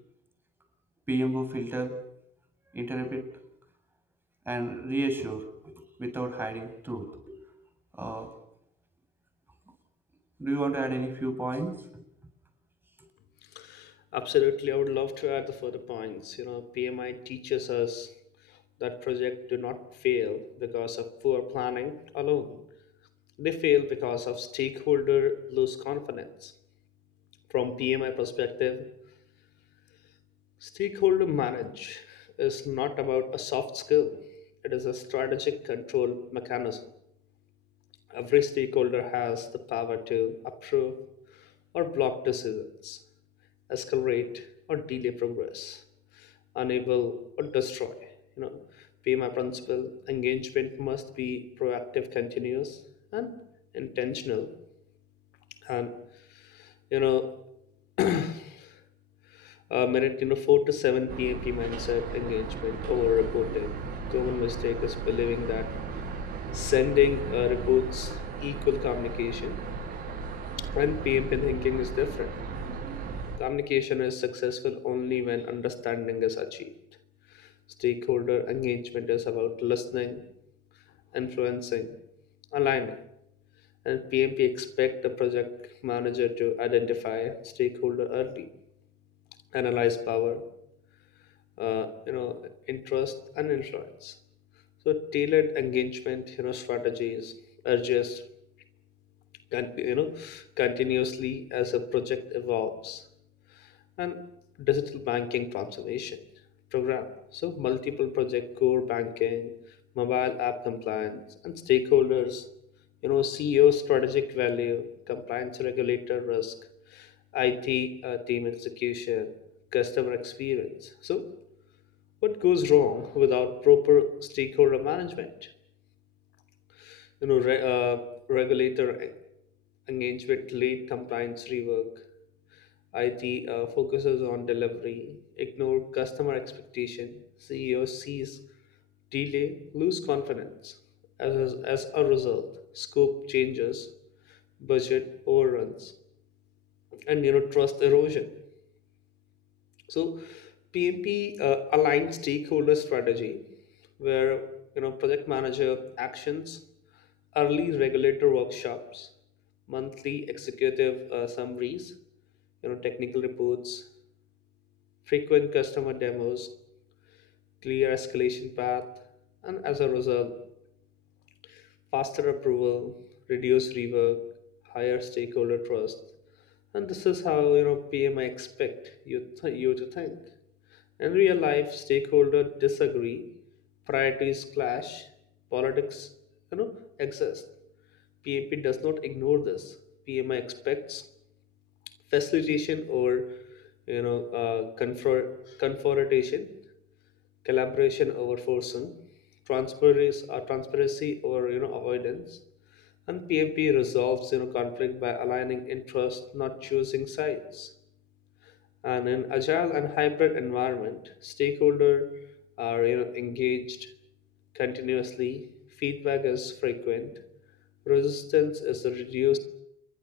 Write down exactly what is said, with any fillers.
P M O filter, interpret, and reassure without hiding truth. Uh, do you want to add any few points? Absolutely, I would love to add the further points. You know, P M I teaches us that projects do not fail because of poor planning alone. They fail because of stakeholder lose confidence. From P M I perspective, stakeholder manage is not about a soft skill. It is a strategic control mechanism. Every stakeholder has the power to approve or block decisions, escalate or delay progress, enable or destroy. You know, P M I principle engagement must be proactive, continuous, and intentional. And you know, uh, minute you know four to seven P M P mindset engagement over reporting. Common mistake is believing that sending uh, reports equal communication, and P M P thinking is different. Communication is successful only when understanding is achieved. Stakeholder engagement is about listening, influencing, aligning, and P M P expect the project manager to identify stakeholder early, analyze power, uh, you know, interest and influence. So tailored engagement, you know, strategies urges, con- you know, continuously as a project evolves, and digital banking transformation program. So multiple project core banking, mobile app compliance, and stakeholders, you know, C E O strategic value, compliance regulator risk, I T uh, team execution, customer experience. So what goes wrong without proper stakeholder management? You know, re- uh, regulator e- engagement, late compliance rework, I T uh, focuses on delivery, ignore customer expectation, C E O sees delay, lose confidence. As, as a result, scope changes, budget overruns, and you know trust erosion. So P M P uh, aligned stakeholder strategy, where you know project manager actions, early regulator workshops, monthly executive uh, summaries, you know technical reports, frequent customer demos, clear escalation path, and as a result, faster approval, reduce rework, higher stakeholder trust. And this is how you know P M I expect you th- you to think. In real life, stakeholder disagree, priorities clash, politics you know exist. P A P does not ignore this. P M I expects facilitation or you know uh, confer- confrontation, collaboration over forcing, transparency, uh, transparency over you know avoidance, and P M P resolves you know conflict by aligning interest, not choosing sides. And in agile and hybrid environment, stakeholder are you know engaged continuously, feedback is frequent, resistance is reduced,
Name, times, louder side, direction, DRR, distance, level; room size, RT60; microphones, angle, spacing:
voice 1, 1.1-1.9 2.7-3.2 4.5-5.7 6.0-7.4 8.0-8.3 10.4-11.7, right 1 dB, 10° right, 5 dB, 7.9 m, -31 dB
voice 2, 13.5-18.1 18.8-22.6 23.4-26.5 27.5-28.8 30.6-34.2 34.6-36.8 38.1-40.4 40.6-40.9 41.7-43.0 43.7-45.8 46.2-46.3 46.5-48.1 48.4-48.6 49.0-52.8 53.1-53.3 53.7-54.5 55.6-55.9 56.4-57.3 58.0-58.7 59.3-63.8 64.1-65.7 66.5-69.6 70.7-72.3 73.4-76.7 77.3-77.5 77.8-80.2 81.1-81.9 82.5-82.9 83.8-85.5 85.8-88.4 89.5-90.4 91.6-92.4 92.7-94.1 94.8-97.3 97.6-98.2 99.5-103.0 104.0-104.2 104.6-106.2 106.7-107.1 107.3-109.5 109.9-112.4 113.0-116.5 116.9-119.3 119.7-121.2 122.2-125.3 126.8-129.1 129.9-131.9 132.9-136.4 136.7-138.4 139.1-140.7 141.2-142.4 142.7-143.9 144.6-145.9 147.1-148.2 149.9-153.4 154.0-154.4 154.7-156.6 157.3-159.1 159.7-161.9 162.6-163.8 165.1-166.5 167.6-168.8 169.4-170.3 171.5-171.6 171.9-172.9 173.3-174.2 174.7-175.9 176.7-180.2 181.0-183.2 183.9-185.1 185.5-186.1 186.5-186.7 187.0-187.4 188.2-189.7 190.1-191.0 192.1-193.3 193.9-196.5 197.4-198.9 199.5-202.4 203.1-207.7 208.8-212.1 212.6-213.9 214.5-215.4 215.8-217.1 217.9-219.4, left 10 dB, 80° left, 11 dB, 3.0 m, -27 dB
sound 1, 61.1-73.4, right 5 dB, 65° right, 7.8 m, -35 dB
29.0 x 23.5 x 7.2 m, 0.79 s
cardioid pair, 110°, 17 cm